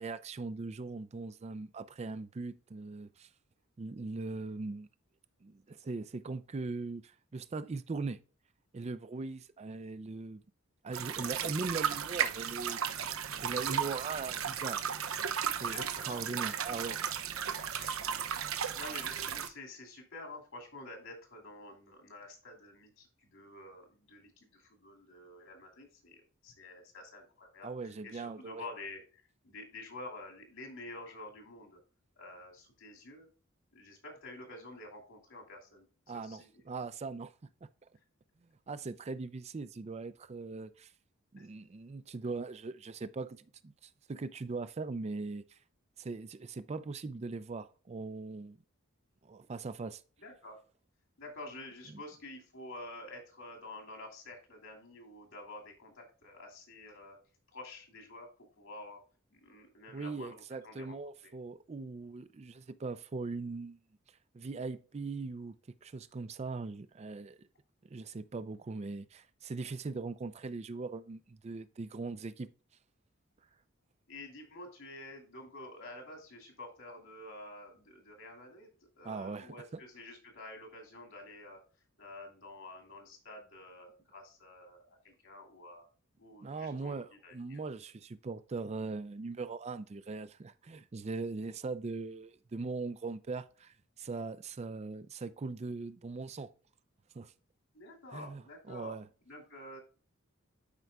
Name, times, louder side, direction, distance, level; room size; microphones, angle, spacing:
voice 1, 0.0-3.3 3.8-4.9 5.4-8.2 8.7-10.4 10.8-12.8 13.4-14.8 15.5-17.0 27.6-28.6 36.1-37.3 37.6-37.7 38.7-40.9 41.3-45.6 46.0-48.6 49.2-50.0 51.9-52.0 59.9-63.8 64.3-65.5 65.8-67.5 67.8-72.5 79.0-79.5 86.4-96.5 97.1-97.3 98.1-99.1, right 3 dB, 30° right, 0.4 m, -40 dB
sound 1, 10.9-19.5, right 8 dB, 80° right, 0.8 m, -35 dB
voice 2, 15.7-16.2 17.8-18.0 18.7-31.8 32.2-33.3 33.7-35.9 36.1-36.6 41.4-41.5 50.2-50.6 51.2-57.2 57.5-59.0 59.3-61.0 61.2-61.3 74.1-78.7 79.0-81.6 82.0-85.9 86.2-87.6 97.7-99.0 99.2-99.8, left 2 dB, 70° left, 2.6 m, -49 dB
12.0 x 4.7 x 2.3 m
head